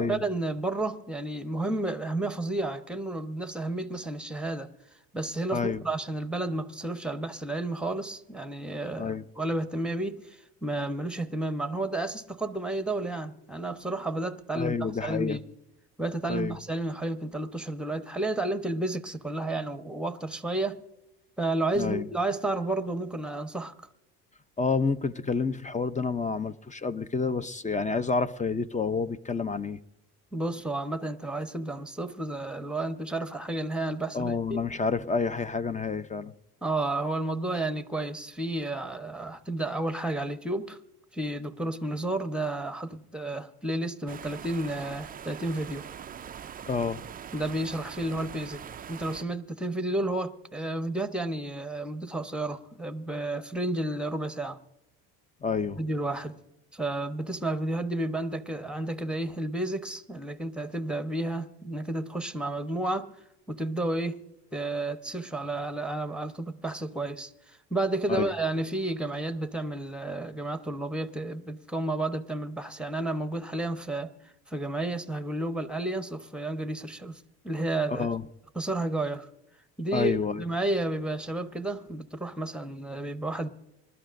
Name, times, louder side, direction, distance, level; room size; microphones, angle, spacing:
voice 1, 0.0-4.7 5.1-15.4 16.0-20.8 21.4-23.7 30.3-34.6 36.6-40.8 41.1-45.9 47.3-48.6 48.9-54.6 55.8-56.4 56.7-63.1 63.5-64.2 64.5-74.1 74.5-78.1 78.5-79.3 79.8-83.5, right 2 dB, ahead, 1.0 m, -31 dB
voice 2, 5.5-5.8 9.0-9.2 14.5-15.4 16.3-16.6 21.7-22.1 24.6-29.8 34.1-36.3 46.7-47.0 55.4-55.8 68.1-68.3 77.9-78.2 79.9-80.4, left 4 dB, 15° left, 0.6 m, -29 dB
sound 1, 44.1-49.2, right 8 dB, 20° right, 0.4 m, -42 dB
26.0 x 12.5 x 2.6 m
supercardioid pair, 75°, 45 cm